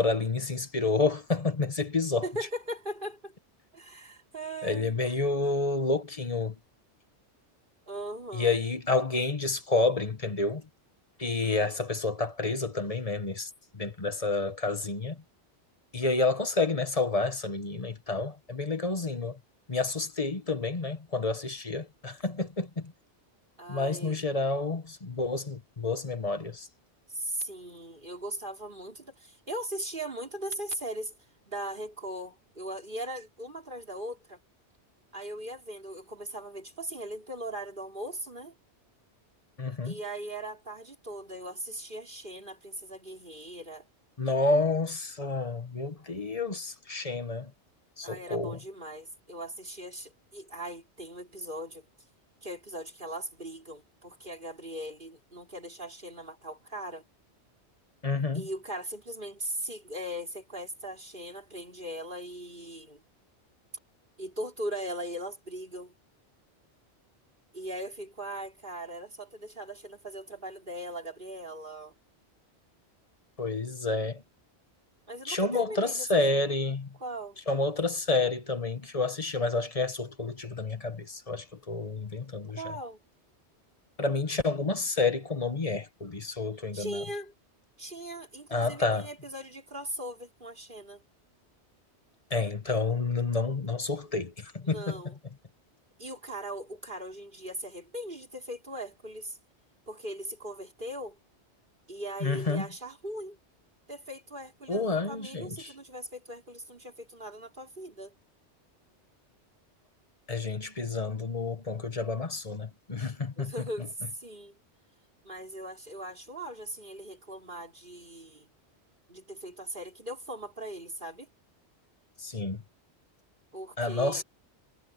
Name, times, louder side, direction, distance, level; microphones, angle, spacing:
voice 1, 0.0-2.3 4.6-6.6 8.3-10.6 11.2-15.2 15.9-19.4 19.7-22.9 23.7-26.7 39.6-40.0 44.2-47.5 48.0-48.6 58.0-58.5 73.4-74.2 75.2-76.9 77.5-82.6 84.0-87.0 88.5-89.1 92.3-95.1 102.2-102.7 104.7-105.7 110.3-113.5 113.8-113.9 122.2-122.6 123.8-124.2, left 3 dB, 30° left, 1.4 m, -29 dB
voice 2, 2.2-3.3 3.7-5.0 7.9-8.6 23.6-24.2 27.1-31.1 31.5-34.4 35.1-38.5 39.8-43.8 48.0-51.8 52.4-57.0 58.3-63.0 64.2-65.9 67.5-71.9 75.1-76.1 77.0-77.4 82.6-83.0 86.7-87.3 87.8-91.0 94.7-95.1 96.0-99.4 99.9-101.2 101.9-103.4 103.9-108.1 113.4-114.6 115.2-118.5 119.1-121.3 123.5-124.2, right 1 dB, 45° right, 5.2 m, -39 dB
omnidirectional pair, 1.2 m